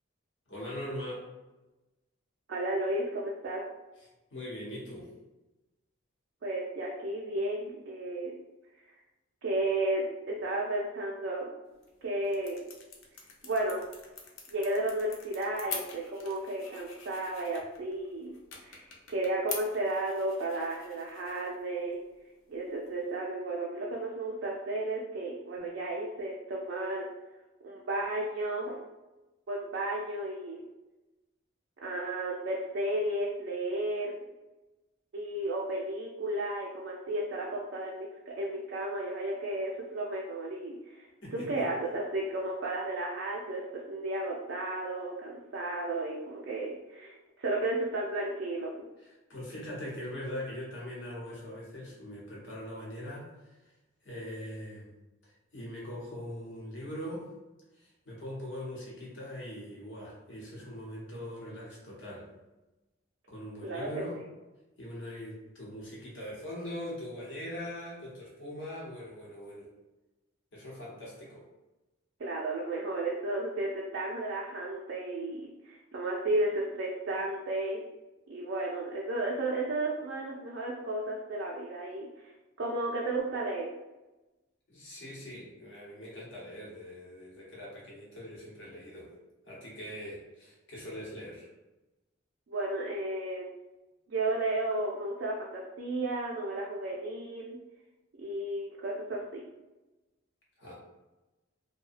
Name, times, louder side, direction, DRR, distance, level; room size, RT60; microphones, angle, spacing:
voice 1, 0.5-1.3 4.3-5.1 41.2-41.6 46.8-47.1 49.0-53.6 54.0-54.9 55.5-57.3 57.7-62.3 63.3-64.2 64.8-69.7 70.5-71.5 84.7-89.1 89.5-91.5 100.6-100.7, equal, 65° left, -5 dB, 0.9 m, -42 dB
voice 2, 2.5-3.6 6.4-8.4 9.4-11.5 12.0-12.6 13.4-13.8 14.5-18.3 18.6-22.0 22.5-27.1 27.6-28.8 29.5-30.7 31.8-34.2 35.1-41.1 41.3-47.1 47.4-48.9 63.6-64.0 72.2-77.8 78.3-82.3 82.6-83.7 92.5-93.5 94.1-97.6 98.2-99.4, right 2 dB, 60° right, -4 dB, 0.4 m, -33 dB
sound 1, 11.6-23.2, left 4 dB, 85° left, 0.5 m, -46 dB
2.6 x 2.1 x 2.4 m, 1.1 s
head